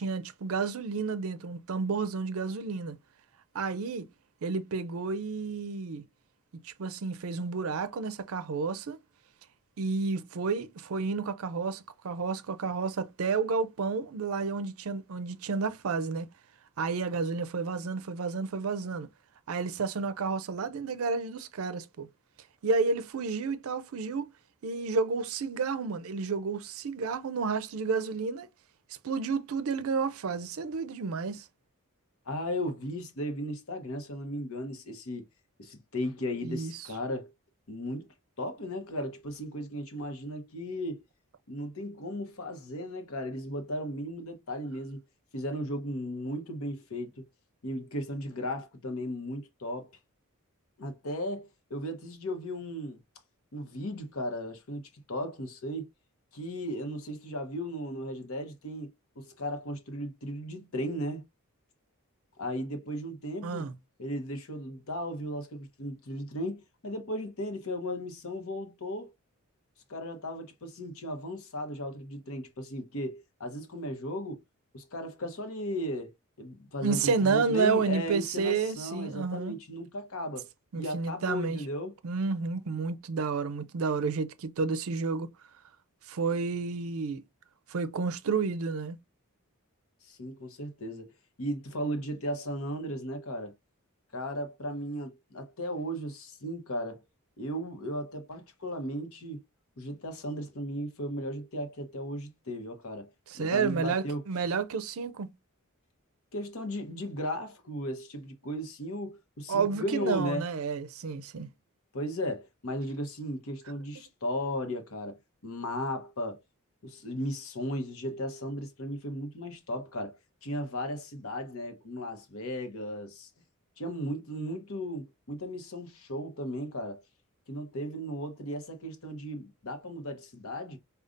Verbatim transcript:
tinha tipo gasolina dentro, um tamborzão de gasolina. Aí ele pegou e, e tipo assim, fez um buraco nessa carroça e foi foi indo com a carroça, com a carroça, com a carroça até o galpão lá onde tinha onde tinha da fase, né? Aí a gasolina foi vazando, foi vazando, foi vazando. Aí ele estacionou a carroça lá dentro da garagem dos caras, pô. E aí ele fugiu e tal, fugiu e jogou o cigarro, mano. Ele jogou o cigarro no rastro de gasolina, explodiu tudo e ele ganhou a fase. Isso é doido demais. Ah, eu vi isso daí, eu vi no Instagram, se eu não me engano, esse, esse, esse take aí desse Isso. cara, muito top, né, cara? Tipo assim, coisa que a gente imagina que não tem como fazer, né, cara? Eles botaram o mínimo detalhe mesmo, fizeram um jogo muito bem feito, e em questão de gráfico também, muito top. Até, eu vi até esse dia, eu vi um, um vídeo, cara, acho que foi no TikTok, não sei, que, eu não sei se tu já viu no, no Red Dead, tem os caras construindo trilho de trem, né? Aí depois de um tempo, Ah, ele deixou do tal, viu lá os caras construindo trilho de trem. Aí depois de um tempo, ele fez alguma missão, voltou. Os caras já tava, tipo assim, tinham avançado já o trilho de trem. Tipo assim, porque às vezes como é jogo, os caras ficam só ali eh, fazendo aquele trilho de encenando, né, o trem, é N P C, encenação, sim, aham, exatamente, nunca acaba. E acabou, infinitamente. entendeu? Uhum, muito da hora, muito da hora o jeito que todo esse jogo foi foi construído, né? Sim, com certeza. E tu falou de G T A San Andreas, né, cara? Cara, pra mim, a- até hoje, assim, cara, eu, eu até particularmente, o G T A San Andreas pra mim foi o melhor G T A que até hoje teve, ó, cara. Pra Sério, mim melhor que, bateu melhor que o cinco. questão de, de gráfico, esse tipo de coisa, assim, o, o cinco Óbvio que ganhou, não, né? né? É, sim, sim. Pois é, mas eu digo assim, questão de história, cara, mapa, os- missões, o G T A San Andreas pra mim foi muito mais top, cara. Tinha várias cidades, né, como Las Vegas, tinha muito, muito, muita missão show também, cara, que não teve no outro. E essa questão de dá pra mudar de cidade,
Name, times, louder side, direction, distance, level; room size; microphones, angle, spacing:
voice 1, 0.0-3.0 3.5-4.1 4.4-6.0 6.6-9.0 9.8-16.3 16.8-19.1 19.5-22.1 22.6-24.3 24.6-28.5 29.0-31.4 36.4-36.7 63.4-63.7 76.8-79.5 80.7-81.6 82.0-85.3 86.1-87.2 87.7-89.0 103.3-105.3 109.5-111.5, right 4 dB, 70° right, 0.5 m, -31 dB
voice 2, 32.3-35.2 35.6-37.3 37.7-38.1 38.4-41.0 41.5-45.0 45.3-47.3 47.6-49.9 50.8-53.0 53.5-54.8 55.1-55.9 56.3-61.2 62.4-63.7 64.0-69.1 69.9-74.4 74.7-80.5 80.7-81.9 90.0-91.1 91.4-93.5 94.1-97.0 97.4-99.4 99.8-103.1 103.4-104.2 106.3-110.4 111.9-116.4 116.8-123.3 123.8-127.0 127.5-130.8, equal, 70° left, 0.9 m, -36 dB
5.0 x 2.3 x 2.5 m
head